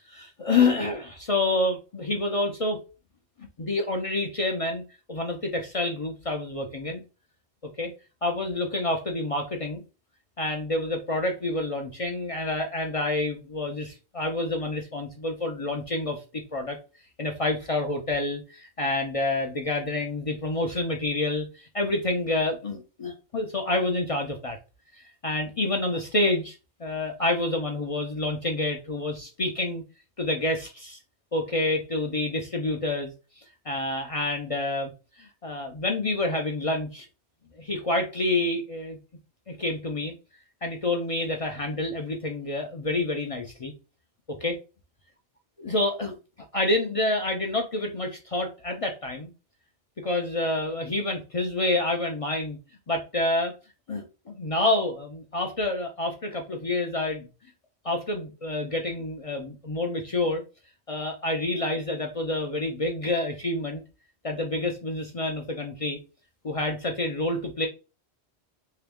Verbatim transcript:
So he was also the honorary chairman of one of the textile groups I was working in. Okay, I was looking after the marketing, and there was a product we were launching, and I, and I was just, I was the one responsible for launching of the product in a five star hotel, and uh, the gathering, the promotional material, everything. Uh, so I was in charge of that, and even on the stage, uh, I was the one who was launching it, who was speaking to the guests, okay, to the distributors, uh, and uh, uh, when we were having lunch, he quietly uh, came to me, and he told me that I handled everything uh, very very nicely, okay. So I didn't uh, I did not give it much thought at that time, because uh, he went his way, I went mine. But uh, now, um, after after a couple of years, I after uh, getting um, more mature, uh, I realized that that was a very big uh, achievement, that the biggest businessman of the country, who had such a role to play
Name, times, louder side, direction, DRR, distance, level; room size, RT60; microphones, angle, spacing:
voice 1, 0.1-2.8 3.4-7.0 7.8-7.9 8.2-9.8 10.4-16.8 17.2-24.6 25.2-29.8 30.2-31.0 31.3-34.9 35.2-37.1 37.6-39.0 39.5-40.1 40.6-43.7 44.3-44.6 45.6-46.1 46.5-49.3 50.0-52.6 52.9-53.5 53.9-57.3 57.8-60.4 60.9-63.8 64.2-66.0 66.4-67.7, left 2 dB, 40° left, 3 dB, 0.5 m, -28 dB
3.4 x 2.8 x 3.4 m, 0.31 s
omnidirectional pair, 1.1 m